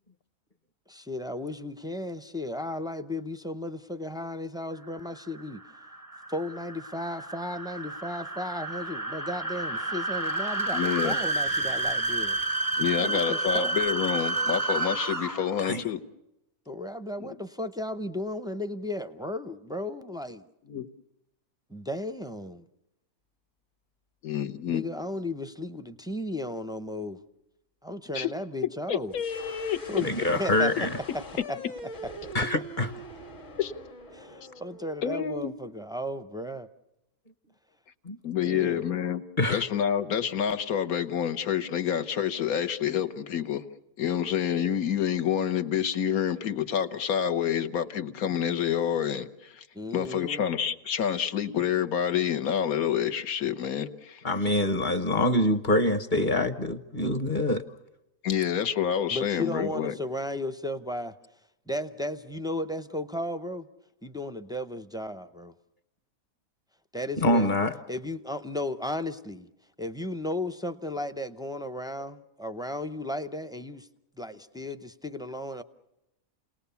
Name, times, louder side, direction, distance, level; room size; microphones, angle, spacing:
voice 1, 0.9-5.6 6.3-12.4 12.9-13.7 16.7-20.4 21.7-22.6 24.7-27.2 27.8-29.1 29.8-30.7 31.1-31.2 31.5-31.6 34.1-36.7 38.4-38.9 49.7-50.5 59.1-61.1 61.7-63.7 64.0-65.5 66.9-67.5 67.9-69.5 69.8-73.9 74.2-75.6, left 1 dB, 5° right, 0.3 m, -35 dB
sound 1, 4.9-15.6, right 2 dB, 15° left, 0.7 m, -30 dB
voice 2, 10.7-11.1 12.8-16.0 17.2-17.3 20.7-20.9 24.2-24.8 28.1-28.3 28.9-29.8 33.6-33.7 35.0-35.5 38.2-39.2 39.5-43.7 44.0-49.7 49.9-54.2 58.2-60.0, left 9 dB, 80° left, 1.5 m, -28 dB
sound 2, 29.1-35.9, equal, 50° left, 1.9 m, -44 dB
voice 3, 30.0-31.0 32.3-32.9 38.0-38.2 39.4-39.6 54.2-57.6 67.2-67.7, left 1 dB, 35° left, 1.1 m, -25 dB
29.5 x 19.0 x 7.0 m
omnidirectional pair, 1.5 m